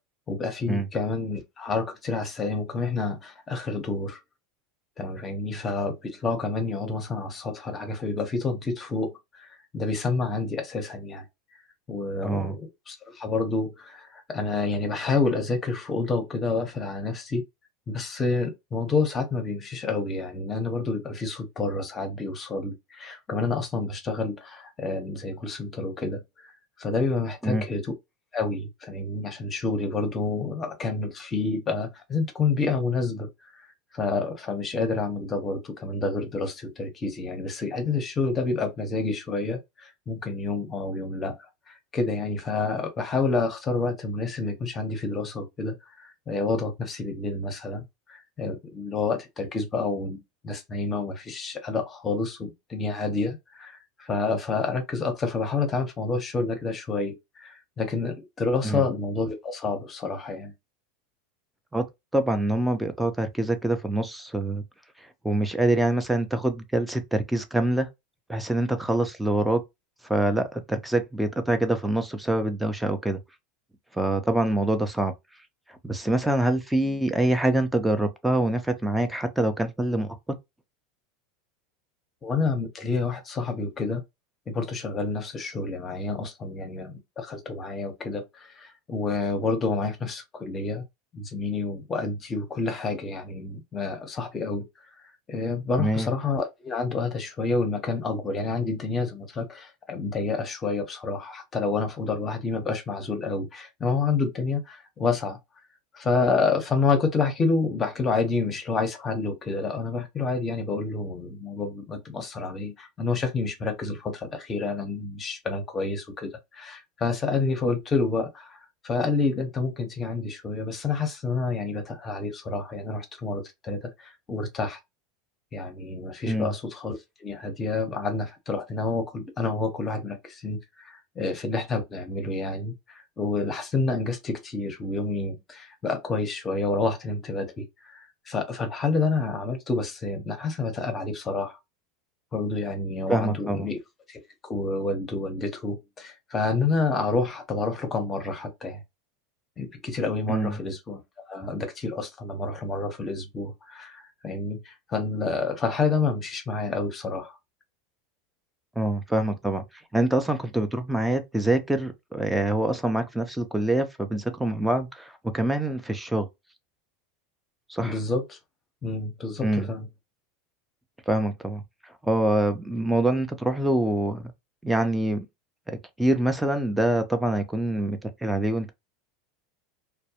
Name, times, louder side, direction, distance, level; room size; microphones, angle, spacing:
voice 1, 0.3-4.2 5.0-11.2 11.9-17.4 17.9-26.5 26.8-27.9 28.3-33.7 33.9-41.4 41.7-60.5 82.2-84.0 84.5-90.8 91.1-94.7 95.0-105.4 105.9-124.8 125.5-141.6 142.3-143.8 144.1-148.8 149.6-151.0 151.3-157.4 167.8-168.4 168.8-169.9, left 3 dB, 25° left, 0.8 m, -29 dB
voice 2, 12.2-12.5 27.4-27.6 58.6-58.8 61.7-61.8 62.1-64.6 65.2-67.9 68.3-69.6 70.0-73.2 73.9-75.1 75.8-80.2 95.8-96.1 126.3-126.5 143.1-143.7 150.3-150.5 158.8-159.6 159.9-166.3 167.7-168.0 169.4-169.7 171.1-174.3 174.6-175.3 175.7-178.7, right 1 dB, 5° right, 0.5 m, -25 dB
2.2 x 2.1 x 2.8 m
supercardioid pair, 115°, 0 cm